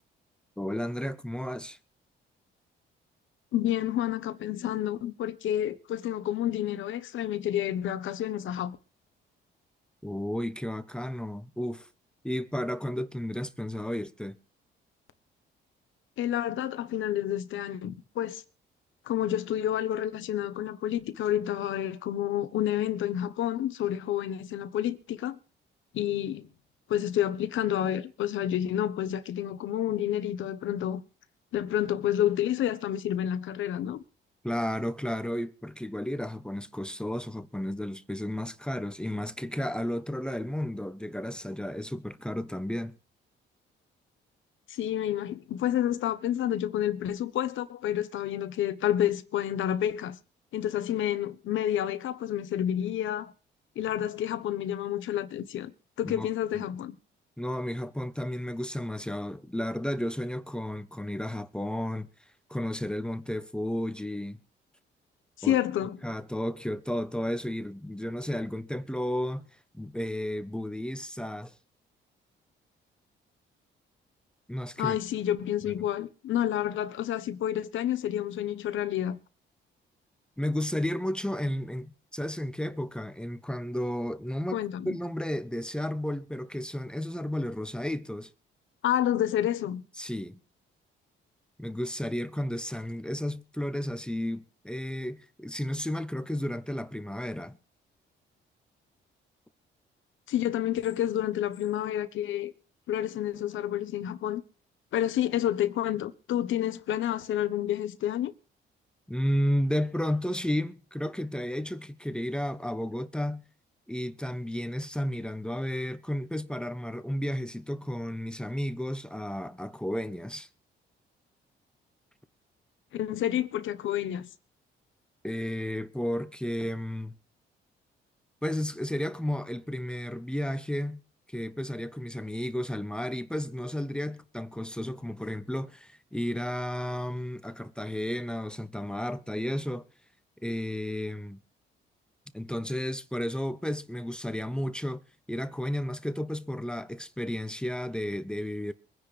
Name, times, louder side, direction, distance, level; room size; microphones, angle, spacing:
voice 1, 0.6-1.8 10.0-11.9 12.2-14.4 34.4-43.0 56.0-56.3 56.6-56.7 57.4-62.1 62.5-64.4 65.4-65.6 66.0-69.5 69.7-71.5 74.5-75.0 75.7-75.8 80.4-88.3 90.0-90.4 91.6-97.6 109.1-113.4 113.9-120.5 125.2-127.2 128.4-131.0 131.3-139.9 140.4-141.4 142.3-148.7, left 1 dB, 5° left, 0.9 m, -33 dB
voice 2, 3.5-8.8 16.2-18.4 19.1-25.4 25.9-26.5 26.9-31.0 31.5-34.0 44.7-50.2 50.5-53.3 53.8-57.0 65.4-66.0 74.8-79.2 84.5-85.0 88.8-89.8 100.3-102.5 102.9-104.4 104.9-108.3 122.9-124.3, left 11 dB, 80° left, 1.2 m, -29 dB
23.5 x 10.0 x 3.4 m
cardioid pair, 90°, 20 cm